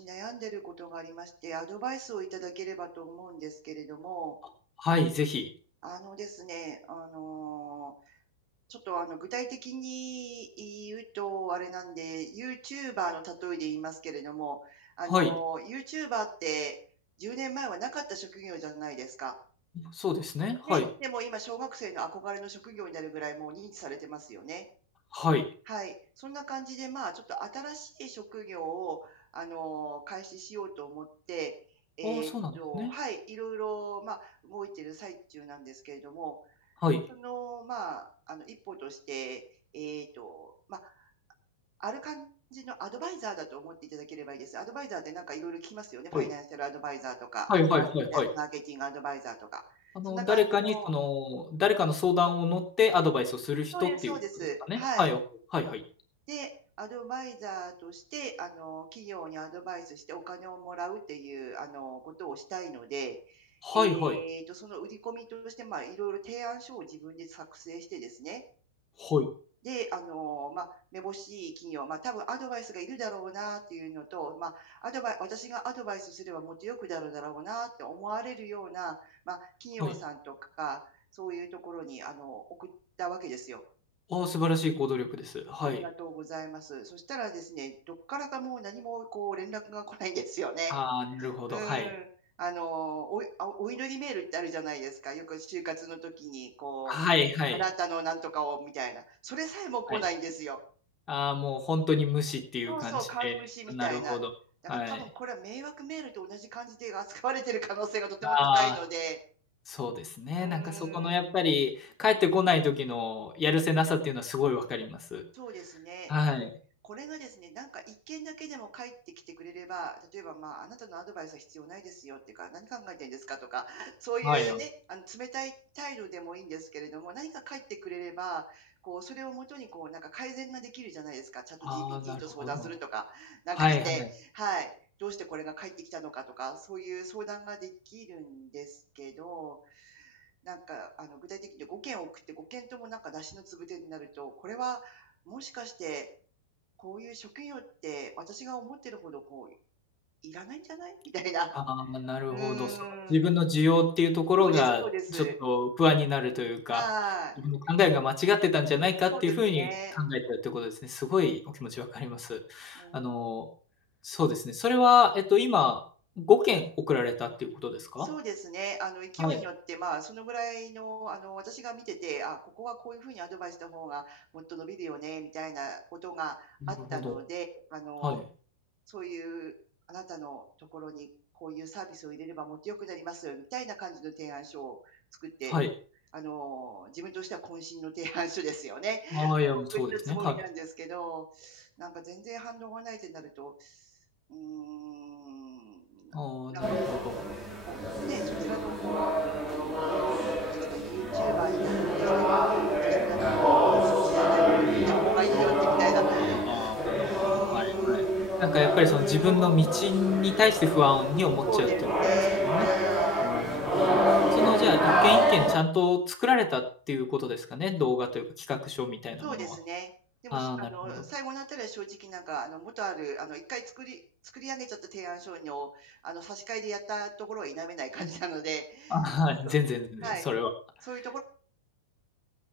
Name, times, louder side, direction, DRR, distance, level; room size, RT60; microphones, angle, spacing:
voice 1, 0.0-4.3 5.8-8.1 8.7-16.8 17.2-19.4 20.6-24.6 25.7-31.5 32.0-36.3 37.1-39.4 39.7-41.1 41.8-47.9 48.1-50.9 53.7-55.1 56.3-56.5 56.8-68.4 69.6-70.7 70.9-80.8 81.1-82.7 83.0-83.6 85.6-90.7 91.1-92.1 92.4-97.0 97.5-100.6 102.6-104.2 104.6-109.2 110.4-111.2 115.3-116.5 116.8-118.9 119.4-134.7 135.0-142.1 142.4-146.1 146.8-149.5 150.2-151.6 151.8-152.0 152.3-153.2 154.4-155.4 156.7-157.4 159.1-159.9 162.7-163.5 168.0-178.1 178.9-179.5 179.9-181.1 181.3-185.5 186.1-193.8 194.3-196.1 196.5-196.8 197.5-199.2 199.5-199.9 200.5-206.8 207.1-208.2 211.4-213.3 219.2-219.9 220.2-224.0 224.3-229.0 229.4-229.6 230.0-230.3 230.8-231.2, right 6 dB, 45° right, 5 dB, 3.0 m, -38 dB
voice 2, 4.8-5.5 15.1-15.3 19.8-20.9 25.1-25.5 32.0-32.9 36.8-37.0 46.1-46.3 47.5-48.3 50.0-54.2 54.7-55.2 55.5-55.8 63.6-64.2 69.0-69.3 79.8-80.0 84.1-85.8 90.7-91.9 96.9-97.6 99.9-100.0 101.1-103.0 103.2-103.3 103.7-104.2 104.7-105.0 108.2-108.8 109.7-115.2 116.1-116.5 124.2-124.6 131.6-132.6 133.6-134.0 151.7-152.7 153.1-154.8 155.1-156.9 157.4-159.7 159.9-163.5 164.0-165.8 166.2-168.1 169.2-169.4 176.6-177.1 178.0-178.2 185.5-185.7 189.1-190.3 196.1-197.1 206.5-208.0 208.4-211.7 212.4-212.7 213.2-219.5 220.3-221.0 228.0-228.1 228.9-230.5, left 5 dB, 25° left, 2 dB, 3.6 m, -27 dB
sound 1, 196.6-215.6, equal, 10° right, 3.2 m, -26 dB
16.0 x 9.1 x 5.9 m, 0.41 s
hypercardioid pair, 110°, 0 cm